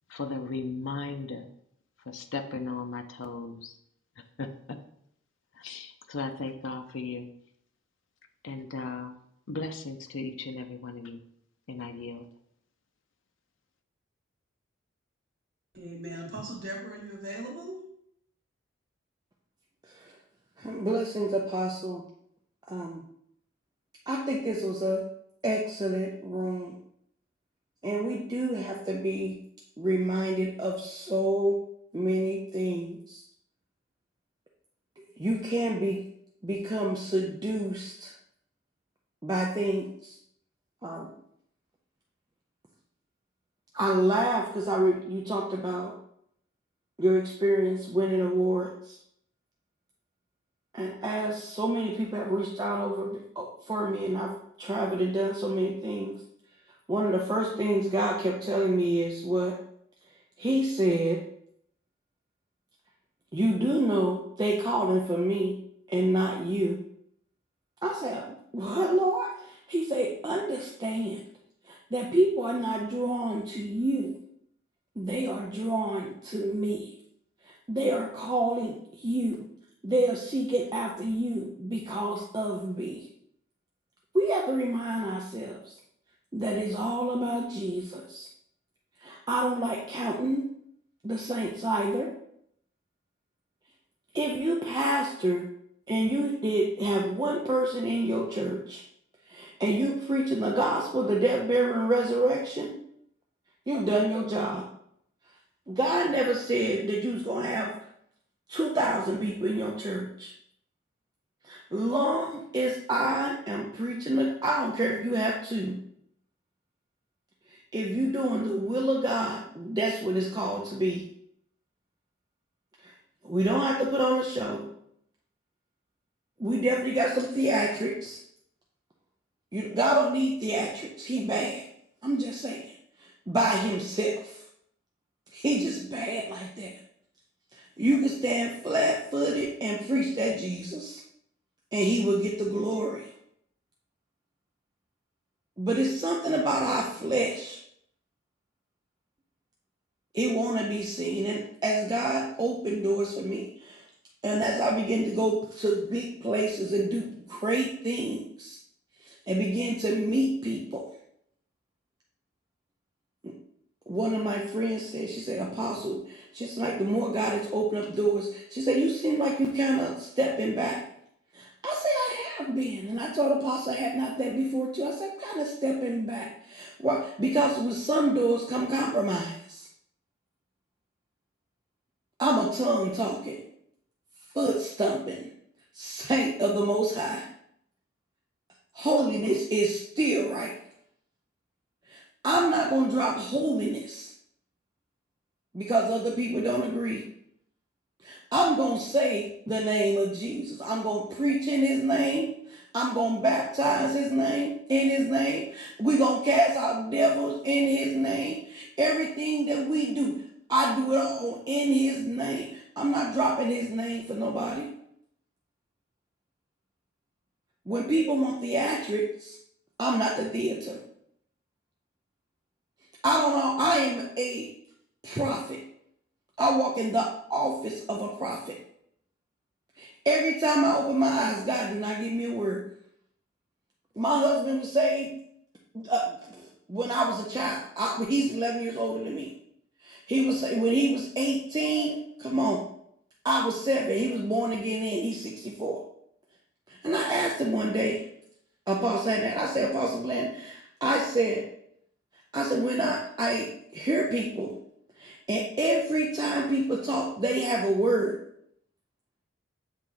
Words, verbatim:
for the reminder, for stepping on my toes. So I thank God for you. And uh, blessings to each and every one of you. And I yield. Amen. Apostle Deborah, are you available? Blessings, Apostle. Um, I think this was an excellent room. And we do have to be reminded of so many things. You can be become seduced by things. Um, I laugh because I re- you talked about your experience winning awards. And as so many people have reached out over for me, and I've traveled and done so many things, one of the first things God kept telling me is what He said, you do know they calling for me and not you. I said, what, Lord? He said, understand that people are not drawn to you. They are drawn to me. They are calling you. They are seeking after you because of me. We have to remind ourselves that it's all about Jesus. I don't like counting the saints either. If you pastor and you did have one person in your church and you preaching the gospel, the death, burial, and resurrection, you've done your job. God never said that you was going to have two thousand people in your church. Long as I am preaching, the, I don't care if you have two. If you're doing the will of God, that's what it's called to be. We don't have to put on a show. We definitely got some theatrics. You, God don't need theatrics. He bad. I'm just saying. By himself. He just bad like that. You can stand flat-footed and preach that Jesus, and he will get the glory. But it's something about our flesh. It want to be seen. And as God opened doors for me, and as I began to go to big places and do great things and begin to meet people, one of my friends said, she said, Apostle, just like the more God has opened up doors, she said, you seem like you kind of stepping back. I said, I have been. And I told Apostle I had not that before too. I said, I'm kind of stepping back. Why? Because with some doors come compromise. I'm a tongue talking, foot stumping, saint of the Most High. Holiness is still right. I'm not going to drop holiness because other people don't agree. I'm going to say the name of Jesus. I'm going to preach in his name. I'm going to baptize his name, in his name. We're going to cast out devils in his name. Everything that we do, I do it all in his name. I'm not dropping his name for nobody. When people want theatrics, I'm not the theater. I don't know, I am a prophet. I walk in the office of a prophet. Every time I open my eyes, God do not give me a word. My husband was saved uh, when I was a child. I, he's eleven years older than me. He was when he was eighteen, come on, I was seven. He was born again in, he's sixty-four. And I asked him one day, Apostle, I said, Apostle Glenn, I said, I said, when I, I hear people, and every time people talk, they have a word.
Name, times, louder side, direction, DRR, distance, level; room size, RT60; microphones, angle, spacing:
voice 1, 0.1-1.5 2.0-3.8 4.2-4.8 5.5-7.3 8.4-9.2 9.5-11.2 11.7-12.3, left 4 dB, 85° left, 5 dB, 0.5 m, -36 dB
voice 2, 15.7-17.8, right 1 dB, 55° right, -2 dB, 1.7 m, -39 dB
voice 3, 20.6-22.0 22.7-23.0 24.1-25.0 25.4-26.7 27.8-29.4 29.8-31.6 31.9-33.2 35.2-36.0 36.4-38.1 39.2-40.2 40.8-41.1 43.7-45.9 47.0-48.9 50.7-54.3 54.6-56.1 56.9-59.5 60.4-61.2 63.3-65.5 65.9-66.8 67.8-71.2 71.7-74.1 75.0-76.9 77.7-79.4 79.8-83.0 84.1-85.6 86.3-88.3 89.0-90.5 91.0-92.1 94.1-95.4 95.9-98.8 99.3-102.7 103.7-104.6 105.7-107.7 108.5-110.3 111.4-115.8 117.7-121.0 122.8-122.9 123.2-124.7 126.4-128.2 129.5-131.6 132.0-132.7 133.0-134.4 135.3-136.8 137.5-141.0 141.7-143.1 145.6-147.6 150.1-153.8 154.2-158.6 159.0-160.8 163.2-163.3 163.9-170.8 171.3-179.7 182.2-183.4 184.3-185.3 185.7-187.3 188.7-190.5 191.9-194.1 195.5-197.0 198.0-210.2 210.5-214.7 217.7-219.4 219.8-220.8 223.0-224.5 225.0-225.6 226.4-228.6 229.8-232.6 234.0-235.1 235.7-239.3 239.8-242.6 243.2-245.8 246.7-248.0 248.7-251.4 252.3-254.5 255.0-258.1, right 1 dB, 20° right, -1 dB, 0.5 m, -27 dB
8.3 x 3.0 x 3.8 m, 0.69 s
head